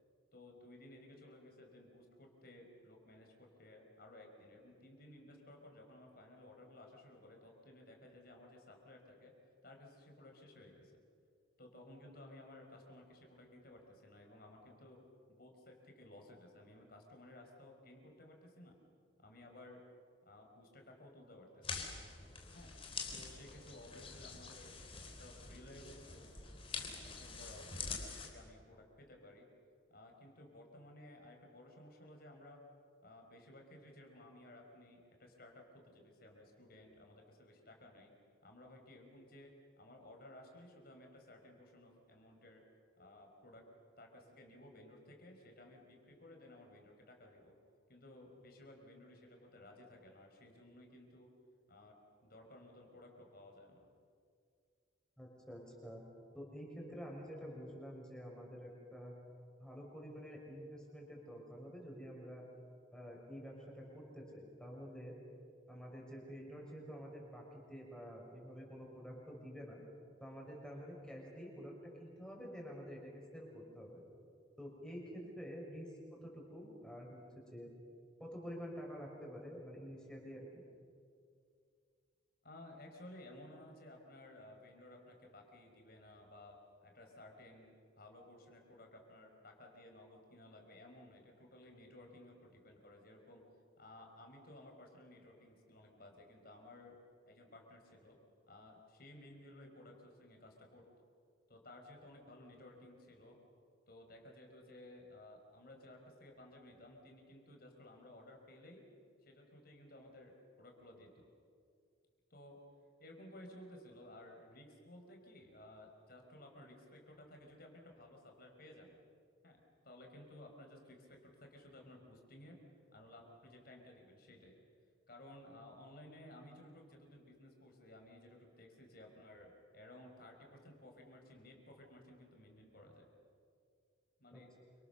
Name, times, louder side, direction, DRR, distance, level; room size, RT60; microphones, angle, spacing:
voice 1, 0.3-9.3 9.6-11.0 11.6-15.0 15.3-18.7 19.2-19.8 20.3-21.9 22.5-22.7 23.1-24.8 25.2-26.4 27.0-29.5 29.9-32.6 33.0-38.1 38.4-42.6 43.0-43.7 44.0-47.5 47.9-51.3 51.7-52.0 52.2-53.9 82.4-93.5 93.8-97.0 97.3-98.2 98.5-100.8 101.5-103.4 103.9-108.8 109.2-111.3 112.3-112.6 113.0-118.9 119.4-122.6 122.9-124.5 125.1-133.1 134.2-134.5, left 1 dB, 50° left, 2 dB, 5.0 m, -57 dB
sound 1, 21.6-28.3, left 4 dB, 30° left, 3.7 m, -46 dB
voice 2, 55.2-56.0 56.3-59.1 59.6-62.4 62.9-65.1 65.7-69.8 70.2-74.0 74.6-77.7 78.2-80.6 134.3-134.4, equal, 5° left, -2 dB, 6.1 m, -49 dB
29.5 x 26.0 x 6.9 m, 2.2 s
head